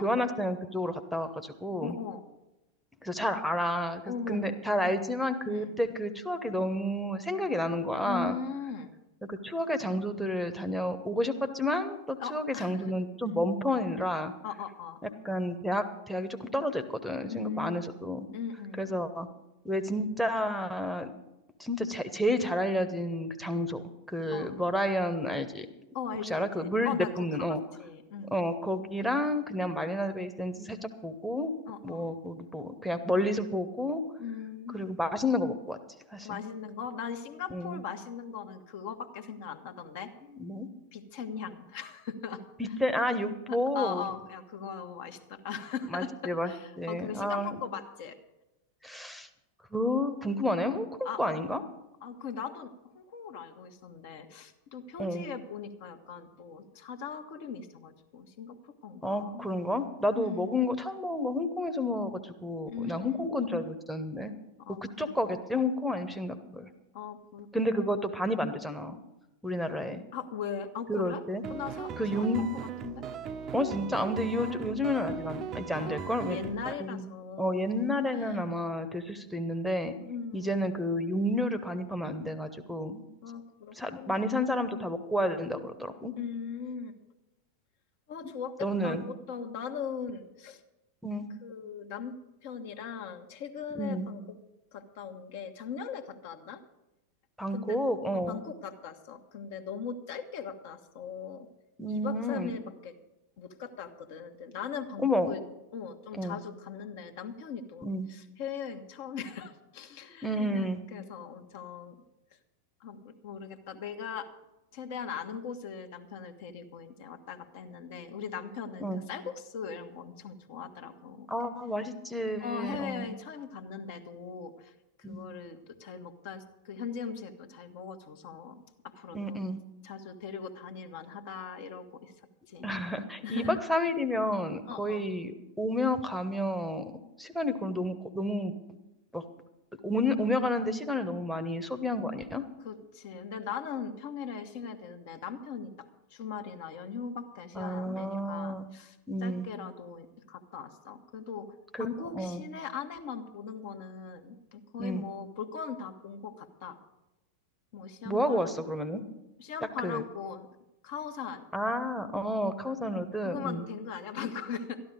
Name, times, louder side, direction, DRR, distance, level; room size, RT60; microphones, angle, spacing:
voice 1, 0.0-1.9 3.0-8.4 9.3-14.3 15.2-18.3 18.8-19.3 19.6-21.1 21.6-25.7 26.3-27.6 28.3-31.5 31.8-34.0 34.7-35.8 36.1-36.4 37.5-37.8 40.3-40.7 42.6-44.1 45.9-46.5 46.8-47.5 48.8-49.3 49.7-51.6 55.0-55.2 59.0-64.3 64.7-66.7 67.5-69.0 69.4-70.0 70.9-71.4 72.0-72.4 73.5-76.4 76.8-77.0 77.4-79.9 80.3-83.0 83.7-86.1 88.6-89.0 91.0-91.3 93.7-94.1 97.4-98.4 101.8-102.5 105.0-105.3 106.1-106.4 107.8-108.1 110.2-110.8 118.8-119.0 121.3-123.1 125.0-125.3 129.1-129.6 132.6-136.8 137.2-138.5 139.1-139.2 139.8-142.4 147.5-148.7 149.1-149.4 151.8-151.9 152.1-152.4 154.8-155.0 158.0-159.0 159.8-160.0 161.5-163.6, left 1 dB, ahead, 11 dB, 1.0 m, -31 dB
voice 2, 1.8-2.2 4.0-4.9 5.5-5.7 8.0-8.9 12.2-12.9 14.4-15.0 17.3-17.8 18.3-18.9 24.3-24.6 25.9-28.3 31.7-32.1 34.2-34.9 36.2-40.1 40.9-42.7 43.5-48.2 51.0-51.3 52.0-59.5 60.1-60.7 62.7-63.2 64.6-65.2 66.9-67.9 70.1-71.2 71.5-73.0 74.3-74.8 75.8-77.9 78.1-78.4 80.0-80.8 83.2-84.6 86.2-87.0 88.1-90.6 91.4-92.2 92.4-94.4 94.7-96.6 97.5-97.8 98.1-101.5 101.9-102.9 103.4-105.4 105.7-112.0 112.8-114.3 114.7-121.3 122.4-124.7 125.1-129.4 129.8-132.1 132.5-132.7 133.2-133.6 134.7-135.1 142.6-149.0 149.2-156.8 157.7-158.5 159.4-160.5 160.8-161.5 162.7-162.8 163.2-164.8, left 6 dB, 50° left, 6 dB, 1.2 m, -40 dB
sound 1, 71.4-76.7, right 7 dB, 30° right, 0.8 m, -39 dB
13.0 x 12.0 x 5.1 m, 0.96 s
figure-of-eight pair, 90°, 0 cm